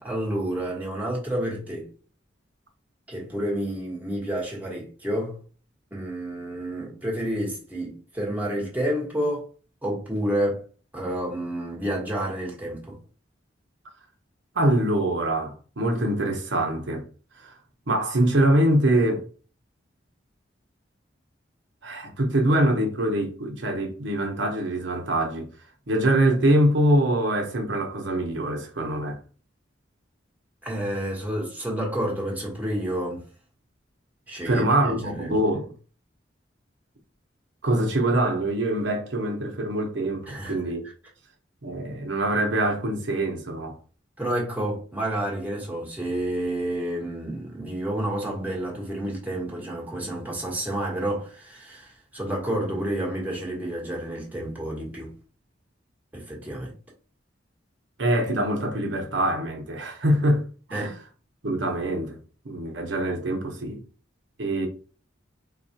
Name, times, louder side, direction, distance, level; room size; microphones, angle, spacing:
voice 1, 0.0-1.9 3.1-5.4 5.9-9.5 9.8-10.6 10.9-13.0 30.6-33.2 34.3-35.4 40.3-40.6 44.2-55.1 56.1-56.7 60.7-60.9, right 1 dB, 10° right, 1.2 m, -29 dB
voice 2, 14.5-17.1 17.4-17.5 17.9-19.2 21.8-25.5 25.9-29.2 34.5-35.7 37.6-40.8 41.6-43.7 58.0-60.9 61.4-62.2 62.4-63.8 64.4-64.7, right 1 dB, 75° right, 0.9 m, -24 dB
4.0 x 2.3 x 2.8 m
head